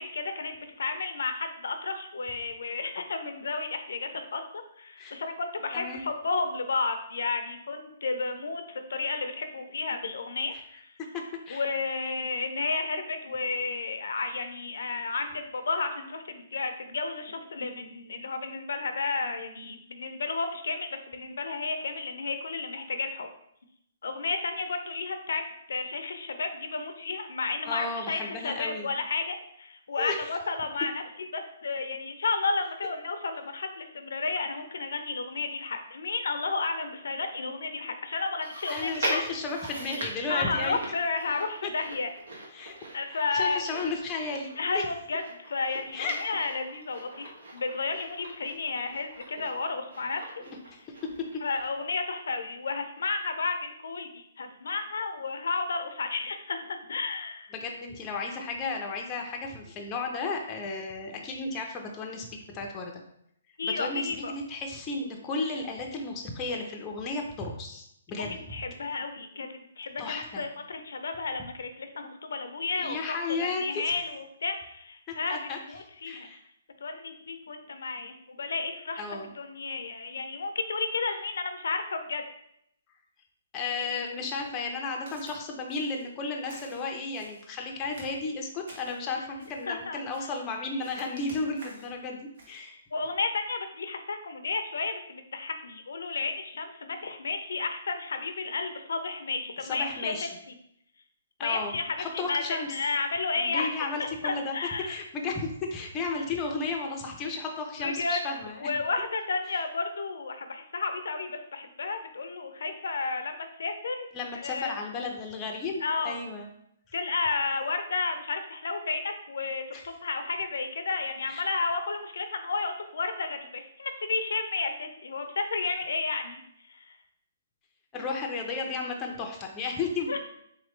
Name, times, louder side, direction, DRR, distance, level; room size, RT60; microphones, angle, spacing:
voice 1, 0.0-10.9 11.5-23.3 24.0-31.0 31.3-39.2 40.3-42.5 42.9-43.9 44.6-50.3 51.4-57.5 63.6-64.3 68.2-69.5 69.8-76.3 76.8-79.0 79.4-82.2 89.7-90.0 92.9-100.1 100.5-100.6 101.4-103.7 104.0-105.0 107.8-108.2 108.6-114.1 114.3-114.8 115.8-116.2 116.9-126.4 126.7-127.0 130.1-130.2, left 4 dB, 80° left, 7 dB, 0.5 m, -32 dB
voice 2, 5.7-6.1 11.1-11.6 27.7-28.9 30.0-30.3 37.9-38.0 38.7-40.8 42.5-42.7 43.3-44.9 45.9-46.2 50.4-50.8 57.5-62.9 63.6-68.4 70.0-70.5 72.8-73.9 75.3-75.6 76.1-76.4 79.0-79.3 83.5-92.8 99.6-100.3 101.4-102.7 103.4-104.6 104.9-108.7 114.1-116.5 119.7-119.8 121.3-121.4 127.9-130.2, left 3 dB, 20° left, 1 dB, 0.5 m, -34 dB
Chewing mastication, 38.4-52.0 52.3-52.4 53.2-53.3, right 1 dB, 80° right, 1.0 m, -41 dB
Walk footsteps, 85.1-85.4 85.7-86.1 86.4-87.5 87.9-89.0 89.4-89.7 90.1-90.4 90.8-91.9 92.3-92.6, right 1 dB, 55° right, 1.2 m, -50 dB
3.7 x 2.9 x 3.1 m, 0.74 s
hypercardioid pair, 160°, 0 cm